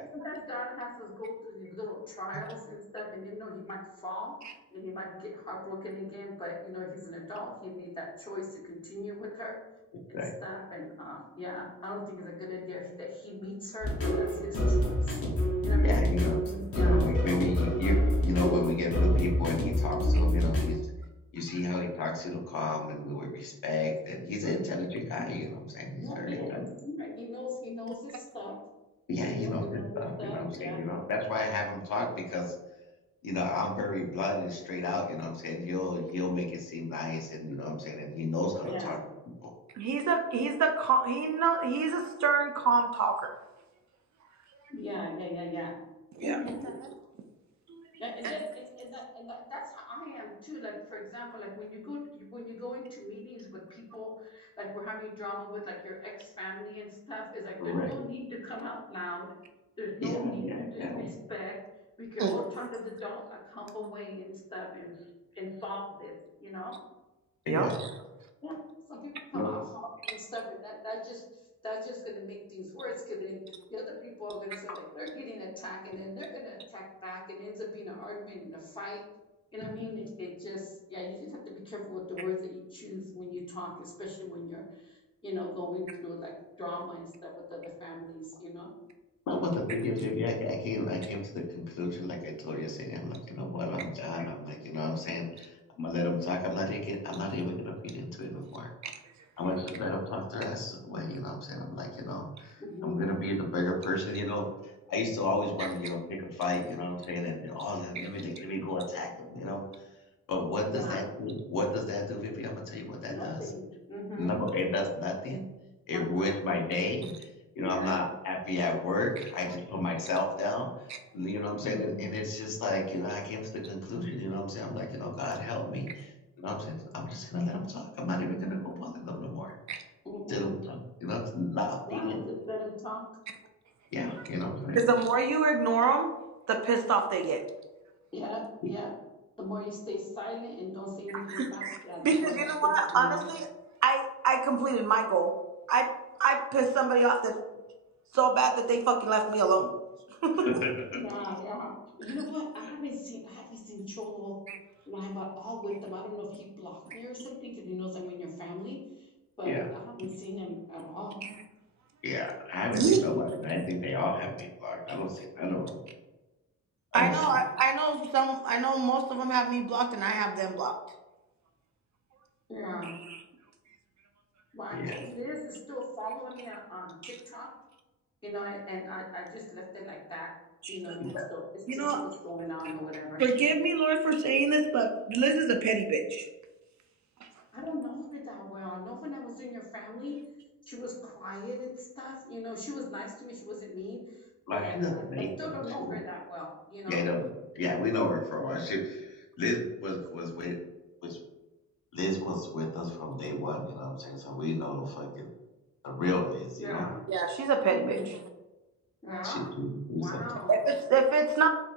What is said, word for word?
Sometimes Darren has to go through these little trials and stuff, and you know he might fall and he might get heartbroken again, but you know he's an adult. He made that choice to continue with her okay. and stuff. And uh, yeah, I don't think it's a good idea that he meets her. That's his choice. You know yeah, you know, you know, like maybe you, you know, when we get with people and he talks to them, you know, he's, you see how he talks to them calm and with respect, and he's an intelligent guy. You know what I'm saying? He's very intelligent. He knows, he knows his stuff. Yeah, he knows his stuff, you know what I'm saying? Yeah. You know, that's why I have him talk, because, you know, I'm very blunt and straight out, you know what I'm saying? He'll he'll make it seem nice, and you know what I'm saying, and he knows how to yeah. talk to people. He's a he's the cal- he know he's a stern, calm talker. Yeah, yeah, yeah, yeah. Yeah. Yeah, and, that, and, that, and that, that's how I am too. Like for example, like when you go when you go into meetings with people, like we're having drama with like your ex family and stuff, is like there's right. no need to come out loud. There's no yeah, need yeah, to yeah. disrespect. We can all talk as adult, like humble way and stuff, and and solve this. You know. Yeah. Yeah. Some people come out hard and stuff, and that that just that's just gonna make things worse, because then the other people are gonna say like they're getting attacked, and then they're gonna attack back, and it ends up being an argument and a fight. You know what I mean? It, it just yeah, you just have to be careful with the words that you choose when you talk, especially when you're, you know, going through like drama and stuff with other families. You know. Well, but the thing is, maybe I, I came I came to the conclusion, like I told you, saying I'm like, you know what, I'm done. I'm like, you know what I'm saying? I'm gonna let him talk. I'm not even I'm not even gonna feed into it no more. I'm gonna just let him talk the rest of the way, you know what I'm saying? I'm like, you know, I'm gonna be the bigger person, you know. I used to always want to, you know, pick a fight, you know what I'm saying, and oh, let me let me go attack him, you know. But what does that do? What does that do, Vivi? I'm gonna tell you what that does. Mm-hmm. No, it does nothing. It ruins my day. You know, I'm not happy at work. I just put myself down. You know what I'm saying? And it's just like, you know, I came to the conclusion, you know what I'm saying? I'm like, you know, God help me. You know what I'm saying? I'm just going to let him talk. I'm not even going to go bother them no more. Let him talk. You know, it's not feeling. Just let him talk. Yeah, you know. Because the more you ignore them, the pissed off they get. Yeah, yeah. The more you stay silent and don't say anything back. Because you know what? Honestly, I, I completed my goal. I I pissed somebody off that so bad that they fucking left me alone. yeah, yeah. You know what? I haven't seen I haven't seen Cholo live at all with them. I don't know if he blocked me or something because he knows I'm in your family, but yeah. I haven't seen him at all. Yeah, I haven't seen nobody. I think they all have me blocked. I don't see none of them. I know. I, I know some. I know most of them have me blocked, and I have them blocked. Yeah. Well, yeah. Liz is still following me on TikTok, you know, and, and I, I just left it like that, you know, it's still, it's you know, what's going on or whatever. Forgive me, Lord, for saying this, but Liz is a petty bitch. I don't know her that well. I know when I was in your family, she was quiet and stuff, you know, she was nice to me, she wasn't mean. Like, and, uh, I still don't know her that well, you know. Yeah, no, yeah, we know her for a while. She, Liz was was with was. Liz was with us from day one, you know what I'm saying? So we know fucking the real Liz, you yeah. know? Yeah, she's a petty bitch. Yeah. She, wow. If it's, if it's not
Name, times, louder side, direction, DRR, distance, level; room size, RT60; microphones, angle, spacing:
voice 1, 0.0-4.4 4.7-9.6 10.1-15.2 15.6-16.0 16.4-17.4 26.0-28.5 29.2-30.8 38.7-38.9 44.7-45.7 46.2-46.7 48.0-59.3 59.8-61.5 62.0-65.1 65.3-66.1 66.4-66.7 68.4-68.5 68.9-73.4 73.7-79.0 79.5-86.3 86.6-88.7 102.6-103.1 110.7-111.0 113.1-113.6 113.9-114.4 115.9-116.3 117.6-118.0 121.7-122.0 130.0-130.5 131.9-133.0 138.1-138.9 139.4-142.5 142.9-143.2 150.9-151.7 152.0-154.3 154.9-159.1 159.4-161.2 172.5-173.0 174.5-177.5 178.2-180.3 180.7-181.4 181.7-183.2 187.5-190.2 190.7-195.1 195.4-197.0 206.6-207.0 207.7-208.1 209.0-209.5 209.9-210.6, left 1 dB, 15° left, -4 dB, 1.0 m, -39 dB
sound 1, 13.8-20.8, equal, 50° left, 1.0 m, -27 dB
voice 2, 15.8-16.4 16.7-20.8 21.3-26.6 29.1-32.6 33.2-39.0 39.4-39.5 57.6-57.9 60.0-61.1 67.5-67.8 69.3-69.5 89.3-98.7 99.4-109.9 110.3-113.4 114.2-115.4 115.9-117.3 117.6-129.6 130.3-132.4 133.9-134.8 150.4-151.0 159.4-159.7 162.0-165.8 166.9-167.1 174.7-175.0 181.1-181.2 194.5-195.9 196.9-197.2 197.5-200.5 201.0-201.2 201.9-205.3 205.8-206.9 209.2-210.2, left 2 dB, 90° left, 0 dB, 0.7 m, -33 dB
voice 3, 39.8-43.3 46.2-46.4 47.7-47.8 62.2-62.4 67.5-67.9 108.0-108.1 129.7-129.8 134.7-136.1 136.5-137.4 141.3-141.8 142.0-143.4 143.8-145.3 145.7-145.9 146.2-147.4 148.1-149.7 150.2-150.5 154.5-154.6 161.2-161.3 162.7-163.0 166.9-170.7 173.1-173.2 177.0-177.1 180.6-181.0 181.7-182.0 183.2-186.3 207.1-208.0 210.5-211.5, right 5 dB, 60° right, 6 dB, 0.5 m, -26 dB
3.4 x 2.8 x 2.5 m, 1.0 s
wide cardioid pair, 105°, 32 cm